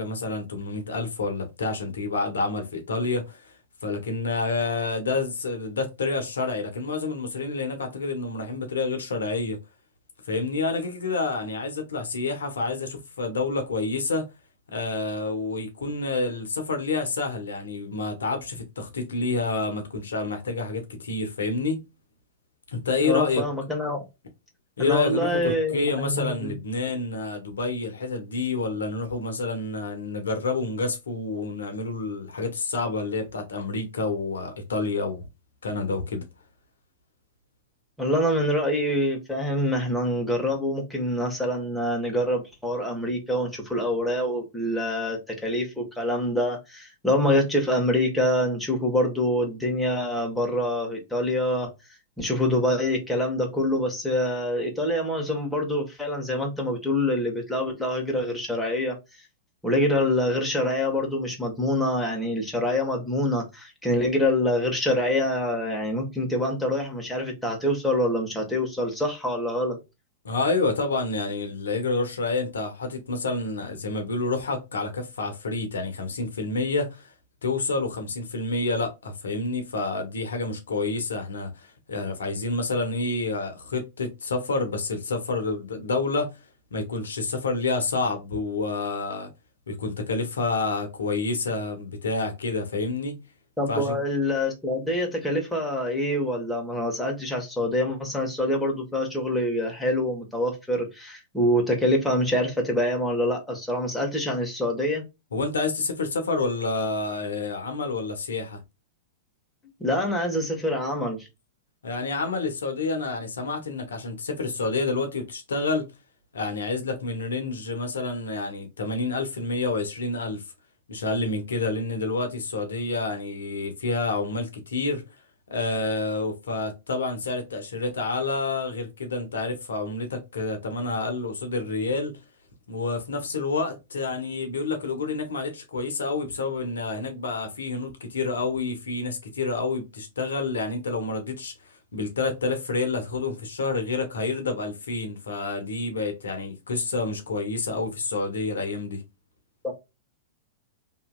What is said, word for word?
مثلا تمنمية ألف ولا بتاع عشان تجيب عقد عمل في إيطاليا. فلكن آه، ده الس- ده الطريقة الشرعي، لكن معظم المصريين اللي هناك أعتقد إنهم رايحين بطريقة غير شرعية. فاهمني؟ أنا كده كده يعني عايز أطلع سياحة، فعايز أشوف دولة كويسة آه ويكون السفر ليها سهل، يعني ما تعبش في التخطيط ليها، ما تكونش محتاجة حاجات كتير. فاهمني؟ انت ايه اه رأيك؟ فاهمك. انا ايه انا رأيك والله نروحوا تركيا مثلا، يعني لبنان، آه، دبي، الحتت دي، ولا نروحوا مثلا نجربوا نجازفوا ونعملوا الحاجات الصعبة اللي هي بتاعت أمريكا وإيطاليا وكندا وكده؟ والله انا من رأيي فاهم احنا نجربه. ممكن مثلا نجرب حوار امريكا ونشوف الاوراق والتكاليف والكلام ده. لو ما جاتش في امريكا نشوفه برضو الدنيا بره في ايطاليا، نشوفه دبي الكلام ده كله. بس ايطاليا معظم برضو فعلا زي ما انت ما بتقول اللي بيطلعوا بيطلعوا هجرة غير شرعية. والهجرة الغير شرعية برضو مش مضمونة، يعني الشرعية مضمونة لكن الهجرة الغير شرعية يعني ممكن تبقى انت رايح مش عارف انت هتوصل ولا مش هتوصل، صح ولا غلط؟ ايوه طبعا، يعني الهجرة غير الشرعية انت حاطط مثلا زي ما بيقولوا روحك على كف عفريت، يعني خمسين في المية توصل وخمسين في المية لأ. فاهمني؟ فدي حاجة مش كويسة. احنا يعني عايزين مثلا ايه خطة سفر، بس السفر د- دولة ما يكونش السفر ليها صعب و... ويكون تكاليفها كويسة بتاع كده. فاهمني؟ طب فعشان السعودية تكلفها ايه؟ ولا ما سألتش على السعودية؟ مثلا السعودية برضو فيها شغل حلو ومتوفر وتكلفها مش عارفة تبقى ايه ولا لأ. الصراحة ما سألتش عن السعودية. هو انت عايز تسافر سفر ولا عمل ولا سياحة؟ لا أنا عايز أسافر عمل. يعني عمل السعودية، أنا يعني سمعت إنك عشان تسافر السعودية دلوقتي وتشتغل يعني عايز لك من رينج مثلا يعني تمانين ألف المية وعشرين ألف، مش أقل من كده، لأن دلوقتي السعودية يعني فيها عمال كتير. آه فطبعا سعر التأشيرات أعلى، غير كده أنت عارف عملتك تمنها أقل قصاد الريال. وفي نفس الوقت يعني بيقول لك الاجور هناك ما عادتش كويسه قوي، بسبب ان هناك بقى في هنود كتيره قوي، في ناس كتيره قوي بتشتغل. يعني انت لو ما ردتش بال تلات آلاف ريال اللي هتاخدهم في الشهر، غيرك هيرضى ب ألفين. فدي بقت يعني قصه مش كويسه قوي في السعوديه الايام دي.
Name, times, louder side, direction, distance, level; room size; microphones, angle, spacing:
voice 1, 0.0-3.5 3.8-9.6 10.2-14.2 14.7-21.8 22.7-23.4 24.8-35.2 35.6-36.2 70.2-77.1 77.4-86.3 86.7-89.3 89.7-93.2 93.7-94.0 105.3-108.6 111.8-115.8 116.3-120.4 120.9-125.0 125.5-132.1 132.7-141.5 141.9-149.0, left 3 dB, 80° left, 0.9 m, -28 dB
voice 2, 23.0-24.0 24.8-26.5 38.0-51.7 52.2-59.0 59.6-69.8 93.6-105.0 109.8-111.3 149.6-149.7, left 1 dB, 5° left, 1.2 m, -25 dB
2.9 x 2.7 x 2.2 m
hypercardioid pair, 110°, 0 cm